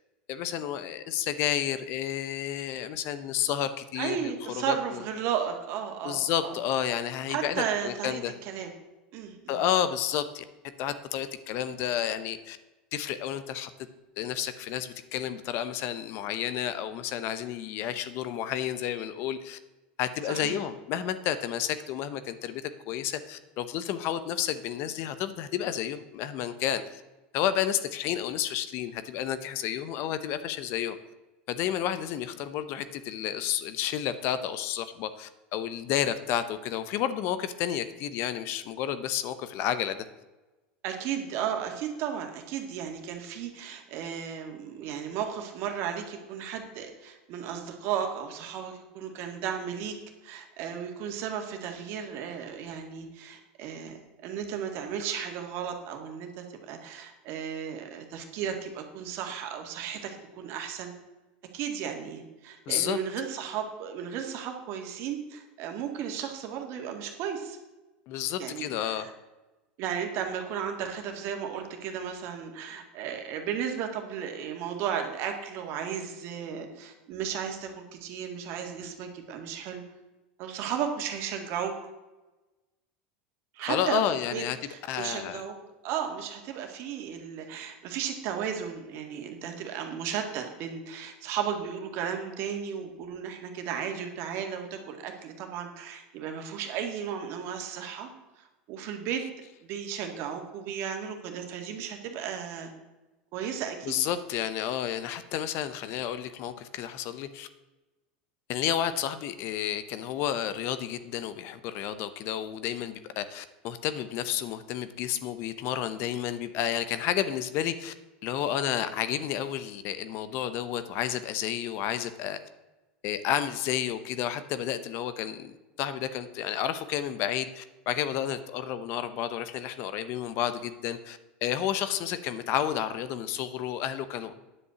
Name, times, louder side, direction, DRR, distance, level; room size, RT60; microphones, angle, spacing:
voice 1, 0.3-5.0 6.0-8.3 9.5-10.4 10.8-12.6 12.9-13.7 14.2-19.6 20.0-27.0 27.3-31.0 31.5-40.0 62.7-63.0 68.1-69.1 83.6-84.6 84.9-85.4 103.9-107.5 108.5-117.9 118.2-122.4 123.0-134.3, left 10 dB, 55° left, 12 dB, 0.8 m, -31 dB
voice 2, 4.0-6.6 7.3-8.7 9.1-9.6 20.3-20.6 40.8-50.0 50.2-60.9 61.5-67.6 68.4-69.1 69.8-79.8 80.4-81.7 83.5-85.6 85.8-98.1 98.4-99.2 99.6-102.7 103.3-103.9, right 8 dB, 55° right, 4 dB, 2.0 m, -34 dB
9.7 x 5.4 x 8.3 m, 1.1 s
supercardioid pair, 105°, 5 cm